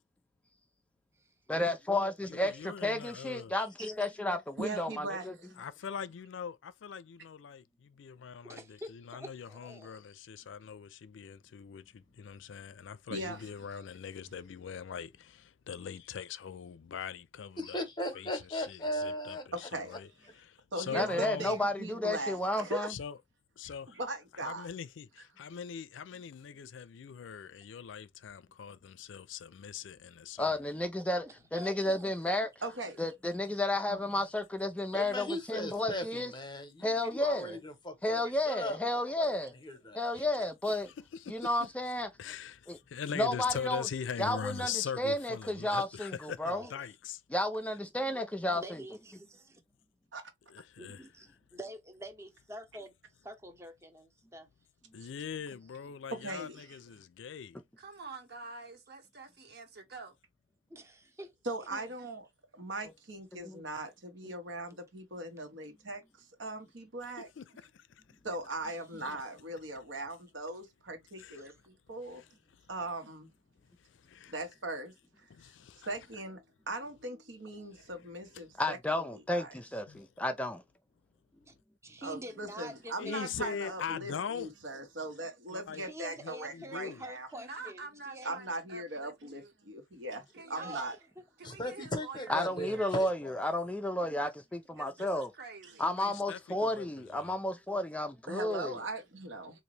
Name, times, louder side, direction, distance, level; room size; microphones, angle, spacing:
voice 1, 1.5-5.3 20.9-22.9 30.4-32.5 33.0-36.3 36.8-37.6 38.0-39.5 39.9-40.9 41.3-42.1 42.7-42.8 43.1-43.9 44.2-44.7 45.0-46.6 47.3-48.6 63.3-63.6 78.6-80.6 92.3-95.3 95.8-98.7, left 1 dB, 5° left, 0.3 m, -32 dB
voice 2, 2.3-3.5 5.6-17.8 18.1-20.1 20.3-21.5 22.9-23.2 23.6-24.0 24.4-30.6 40.8-41.7 42.2-47.2 50.5-51.0 54.9-57.6 67.2-67.9 71.2-71.4 72.1-72.3 73.9-74.3 75.3-75.9 77.7-77.9 79.9-80.0 83.0-84.5 85.5-85.9 86.2-87.0 96.0-97.3, left 7 dB, 75° left, 0.4 m, -42 dB
voice 3, 3.5-3.9 17.6-19.5 34.9-38.8 39.2-40.2 91.4-93.4, left 1 dB, 25° left, 0.9 m, -38 dB
voice 4, 4.6-5.5 13.1-13.5 19.5-20.0 20.7-22.9 23.9-24.7 32.6-33.0 33.9-34.0 50.1-50.2 55.0-55.1 56.1-56.8 61.4-62.2 62.5-66.0 66.4-67.3 68.2-72.2 72.7-73.3 74.3-74.9 75.9-79.5 82.0-87.3 88.2-90.2 90.5-91.0 98.3-99.6, right 2 dB, 80° right, 1.2 m, -39 dB
voice 5, 8.4-10.0 15.7-15.8 31.2-32.1 35.1-35.2 46.5-46.9 48.5-49.6 50.8-52.9 53.2-54.5 60.7-61.3 61.7-61.8 68.6-68.9 71.4-71.5 77.6-77.7 81.5-81.6 81.8-83.7 85.7-88.4 90.4-90.9, equal, 15° right, 0.8 m, -47 dB
voice 6, 57.8-60.1 87.3-89.5 90.3-90.8 91.4-92.9 94.8-95.9, right 4 dB, 60° right, 1.4 m, -47 dB
3.9 x 2.5 x 3.2 m
head